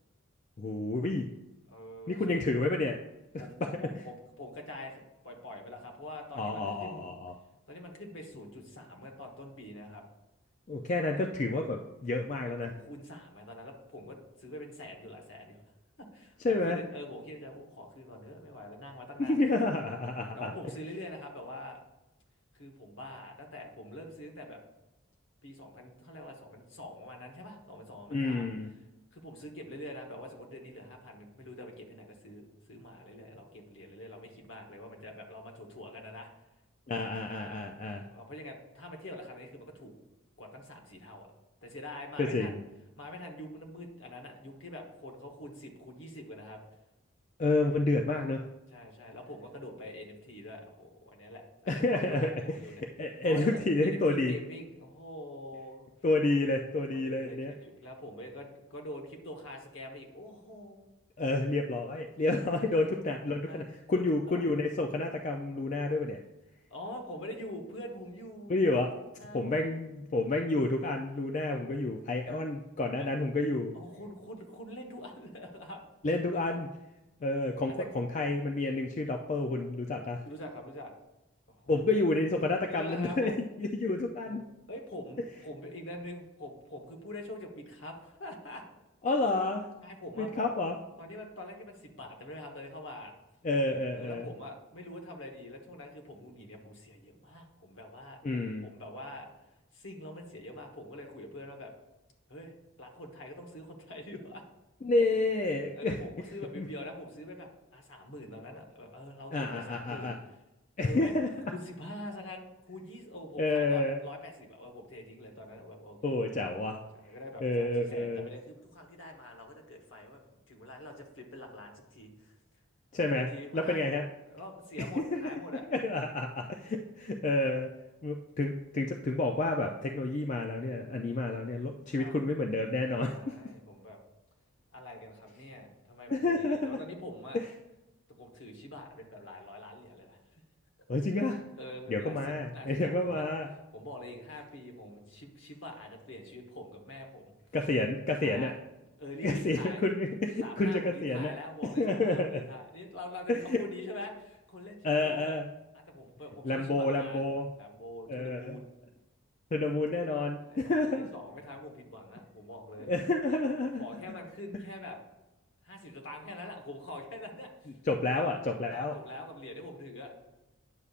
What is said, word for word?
โอ้โหเออนี่คุณยังถือไว้ปะเนี่ยผมผมผมผมกระจายปล่อยๆไปแล้วครับเพราะว่าตอนนี้มันขึ้นตอนนี้มันขึ้นไป ศูนย์จุดสาม เมื่อตอนต้นปีนะครับโอ้แค่นั้นก็ถือว่าแบบเยอะมากแล้วนะคูณสามไหมตอนนั้นแล้วผมก็ซื้อไปเป็นแสนอยู่หลายแสนอยู่ใช่ไหมเออผมคิดจะผมขอคืนก่อนเถอะไม่ไหวแล้วนั่งมาตั้งนานแต่ผมซื้อเรื่อยๆนะครับแบบว่าคือผมบ้าตั้งแต่ผมเริ่มซื้อตั้งแต่แบบปีสองพันเท่าไหร่ว่าสองพันสองประมาณนั้นใช่ป่ะสองพันสองเป็นสามคือผมซื้อเก็บเรื่อยๆนะแบบว่าสมมติเดือนนี้เหลือห้าพันไม่รู้จะไปเก็บที่ไหนก็ซื้อซื้อมาเรื่อยๆเราเก็บเหรียญเรื่อยๆเราไม่คิดมากเลยว่ามันจะแบบเรามาถั่วๆกันนะนะอ่าอ่าอ่าอ่าเพราะยังไงถ้ามาเที่ยวราคานี้คือมันก็ถูกกว่าตั้งสามสี่เท่าอ่ะแต่เสียดายมาไม่ทันมาไม่ทันยุคน้ำมืดอันนั้นอ่ะยุคที่แบบคนเขาคูณสิบคูณยี่สิบกันนะครับเออมันเดือดมากเนอะใช่ใช่แล้วผมก็กระโดดไป เอ็น เอฟ ที ด้วยโอ้โหวันนี้แหละ เอ็น เอฟ ที ได้ตัวดีโอ้โหตัวดีเลยตัวดีเลยอันเนี้ยแล้วผมก็ก็โดนคริปโตคาร์สแกมอีกโอ้โหเออเรียบร้อยเรียบร้อยโดนทุกนัดโดนทุกนัดคุณอยู่คุณอยู่ในโศกนาฏกรรมลูน่าด้วยป่ะเนี่ยอ๋อผมไม่ได้อยู่เพื่อนผมอยู่ไม่อยู่เหรอผมแม่งผมแม่งอยู่ทุกอันลูน่าผมก็อยู่ไอออนก่อนหน้านั้นผมก็อยู่อ๋อคุณคุณคุณเล่นทุกอันครับเล่นทุกอันเออของของไทยมันมีอันนึงชื่อดับเบิลคุณรู้จักปะรู้จักครับรู้จักผมก็อยู่ในโศกนาฏกรรมนั้นด้วยอยู่ทุกอันเฮ้ยผมผมเป็นอีกนั่นนึงผมผมคือผู้ได้โชคจากปิดครับอ๋อเหรอใช่ผมปิดครับเหรอตอนนี้มันตอนแรกที่มันสิบบาทแต่ไม่ได้ทำตอนนี้เข้ามาเออเออแล้วผมอ่ะไม่รู้ว่าทำอะไรดีแล้วช่วงนั้นคือผมมุ่งหนีเนี่ยผมเสียเยอะมากผมแบบว่าผมแบบว่าซิ่งแล้วมันเสียเยอะมากผมก็เลยคุยกับเพื่อนว่าแบบเฮ้ยรักคนไทยก็ต้องซื้อคนไทยดีกว่าเน่ผมซื้อแบบเบียวๆนะผมซื้อไปแบบอ่ะสามหมื่นตอนนั้นอ่ะเออเราซื้อไปสามหมื่นคูณสิบห้าซะนั้นคูณยี่สิบโอ้ผมร้อยแปดสิบแบบว่าผมเททิ้งเลยตอนนั้นแบบโอ้เจ๋วว่ะก็ได้แบบแต่ประเด็นคือทุกครั้งที่ได้มาเราก็จะเกิดไฟว่าถึงเวลาที่เราจะฟลิปเป็นหลักล้านสักทีใช่ไหมแล้วเป็นไงฮะก็เสียหมดหายหมดอ่ะเออถึงถึงถึงบอกว่าแบบเทคโนโลยีมาแล้วเนี่ยอันนี้มาแล้วเนี่ยชีวิตคุณไม่เหมือนเดิมแน่นอนผมแบบอะไรกันครับเนี่ยทำไมตอนนี้ผมอะผมถือชิบะเป็นแบบหลายร้อยล้านเหรียญเลยนะเออจริงอ่ะเดี๋ยวก็มาเดี๋ยวก็มาผมบอกเลยอีกห้าปีผมชิชิบะอาจจะเปลี่ยนชีวิตผมกับแม่ผมเกษียณเกษียณอ่ะเออนี่เกษียณคุณคุณจะเกษียณแล้วบอกเลยนี่เราเราเป็นคนดีใช่ไหมคนเล่นเออเออแต่ผมแลมโบแลมโบแลมโบเออเทอร์โนมูนแน่นอนสองไม่ท้าผมผิดหวังนะผมบอกเลยขอแค่มันขึ้นแค่แบบห้าสิบสตางค์แค่นั้นแหละผมขอแค่นั้นเนี่ยจบแล้วอ่ะจบแล้วจบแล้วกับเหรียญที่ผมถืออ่ะ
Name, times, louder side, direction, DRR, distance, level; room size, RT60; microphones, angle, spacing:
voice 1, 0.6-1.3 2.1-3.0 6.3-7.3 10.7-12.7 16.4-16.8 19.3-20.5 28.1-28.7 36.9-38.0 42.2-42.6 47.4-48.5 51.7-52.3 53.0-54.4 56.0-57.5 61.2-66.2 68.5-68.9 69.3-73.7 76.0-76.7 77.2-80.2 81.7-84.4 89.0-89.7 90.2-90.8 93.4-94.3 98.2-98.6 104.8-105.9 106.6-106.7 109.3-110.2 110.8-111.3 113.4-114.0 116.0-116.8 117.4-118.3 122.9-124.1 125.1-125.3 125.7-127.7 128.0-133.3 136.1-136.8 140.9-141.4 141.9-143.5 147.5-148.5 149.2-151.3 151.8-152.4 153.3-153.6 154.8-155.5 156.4-157.5 158.1-158.5 159.5-161.1 162.8-163.8 167.9-168.9, left 2 dB, 35° left, 3 dB, 0.4 m, -30 dB
voice 2, 1.7-2.4 3.4-7.1 7.7-10.0 12.6-15.6 16.0-19.4 20.3-21.8 22.5-24.6 25.4-28.5 29.1-36.3 37.4-37.6 37.9-39.9 40.4-41.3 41.6-42.6 43.0-46.6 48.7-52.9 53.2-55.9 56.9-60.8 62.5-63.0 63.4-64.4 66.7-68.9 69.2-69.7 72.3-72.5 72.8-73.1 73.7-75.8 77.6-77.9 80.2-80.9 81.5-81.9 82.6-83.4 84.3-88.6 89.8-90.5 91.0-93.1 93.9-99.3 99.7-101.7 102.3-104.4 105.8-110.2 110.8-116.1 116.9-120.2 120.5-122.3 123.2-123.8 124.3-125.6 132.0-132.1 133.0-134.0 134.7-137.4 138.1-140.2 141.6-143.3 143.7-147.3 148.2-148.5 149.0-149.8 150.4-155.3 155.9-157.2 157.6-158.7 160.4-162.9 163.8-165.0 165.6-167.7 168.6-170.1, left 1 dB, 65° left, 2 dB, 1.2 m, -45 dB
9.7 x 6.7 x 2.5 m, 0.96 s
head